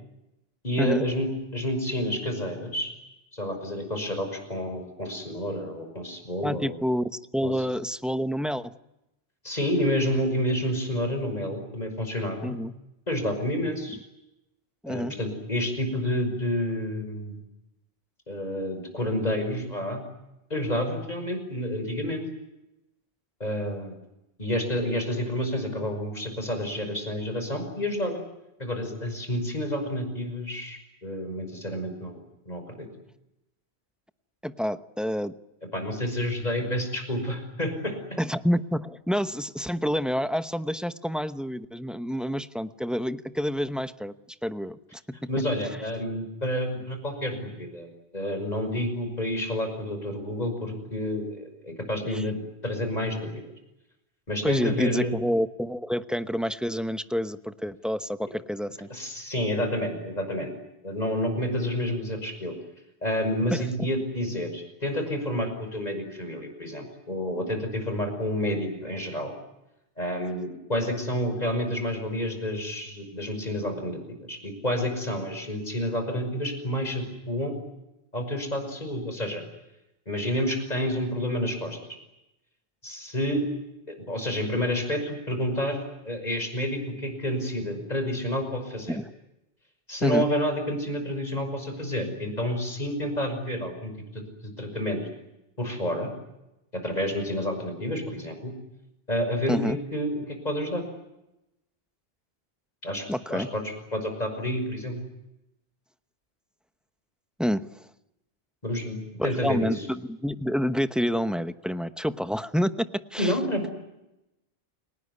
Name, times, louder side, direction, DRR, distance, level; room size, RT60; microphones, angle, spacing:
voice 1, 0.6-2.9 3.3-6.7 7.4-7.7 9.4-12.6 13.1-14.0 14.9-17.4 18.3-20.0 20.5-22.2 23.4-23.9 24.4-28.2 28.6-32.2 32.5-32.9 35.7-38.0 45.3-47.9 48.1-52.4 52.6-53.4 54.3-55.1 58.9-60.5 60.8-62.5 63.0-69.3 70.0-77.5 78.1-79.4 80.1-81.8 82.8-83.4 84.0-89.0 89.9-95.0 95.6-96.1 96.7-98.5 99.1-100.8 102.8-105.0 108.6-109.9 113.2-113.7, equal, 40° left, 5 dB, 6.0 m, -29 dB
voice 2, 6.4-8.7 12.4-12.7 14.8-15.1 34.4-35.3 38.2-44.1 44.4-45.2 52.1-52.2 54.4-58.9 63.5-63.7 88.9-89.1 90.0-90.3 99.5-99.8 103.1-103.5 107.4-107.9 109.2-113.4, equal, ahead, 10 dB, 0.9 m, -28 dB
29.5 x 18.5 x 9.7 m, 0.92 s
omnidirectional pair, 1.0 m